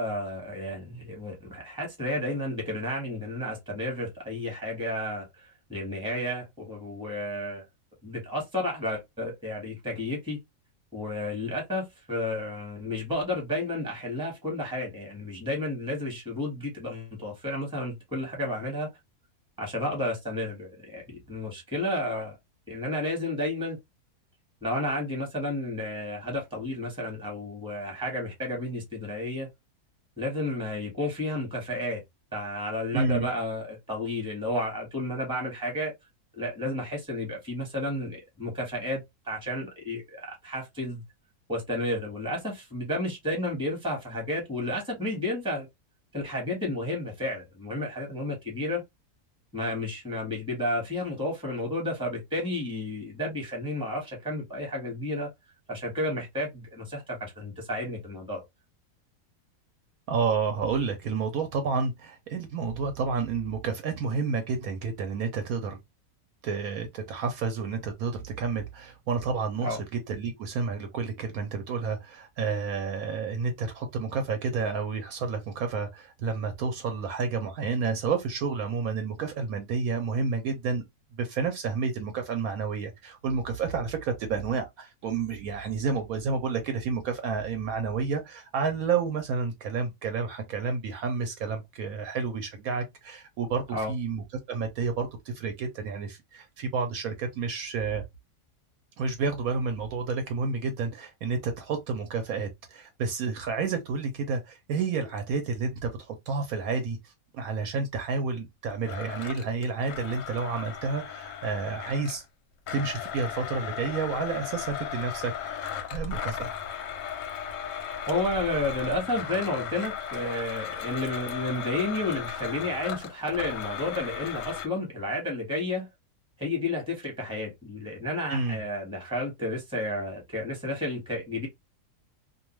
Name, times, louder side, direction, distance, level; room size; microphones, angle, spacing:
voice 1, 0.0-7.6 8.0-10.4 10.9-18.9 19.6-22.4 22.7-23.8 24.6-29.5 30.2-32.0 32.3-35.9 36.4-41.0 41.5-45.7 46.1-48.8 49.5-55.3 55.7-58.4 69.6-69.8 93.7-93.9 118.1-125.9 126.4-131.5, left 1 dB, 5° right, 1.0 m, -32 dB
voice 2, 32.9-33.3 60.1-65.8 66.4-80.8 81.1-98.0 99.0-112.2 112.7-116.5 128.3-128.6, right 5 dB, 70° right, 1.0 m, -30 dB
Domestic sounds home sounds, 108.9-112.2 112.7-124.7, left 8 dB, 65° left, 0.9 m, -36 dB
2.5 x 2.3 x 3.0 m
omnidirectional pair, 1.7 m